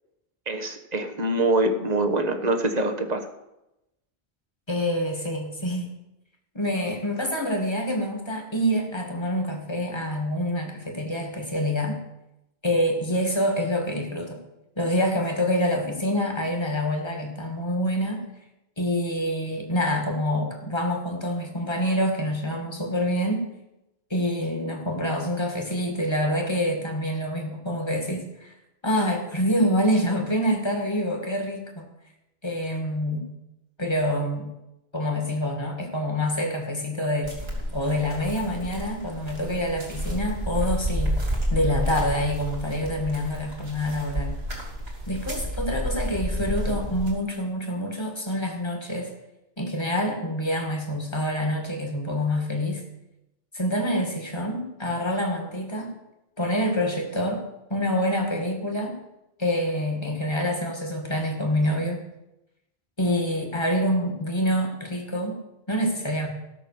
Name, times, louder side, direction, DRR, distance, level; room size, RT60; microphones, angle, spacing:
voice 1, 0.5-3.3, right 2 dB, 40° right, 6 dB, 1.4 m, -24 dB
voice 2, 4.7-5.9 6.5-12.0 12.6-14.4 14.8-18.3 18.8-23.5 24.1-28.5 28.8-31.9 32.4-33.3 33.8-34.5 34.9-37.3 37.7-41.2 41.5-44.4 45.1-49.1 49.6-52.8 53.5-55.9 56.4-57.4 57.7-59.0 59.4-62.0 63.0-66.3, equal, 25° left, 2 dB, 2.2 m, -26 dB
sound 1, 37.2-47.1, equal, 75° right, 3.0 m, -30 dB
16.5 x 6.3 x 6.8 m, 0.91 s
omnidirectional pair, 1.0 m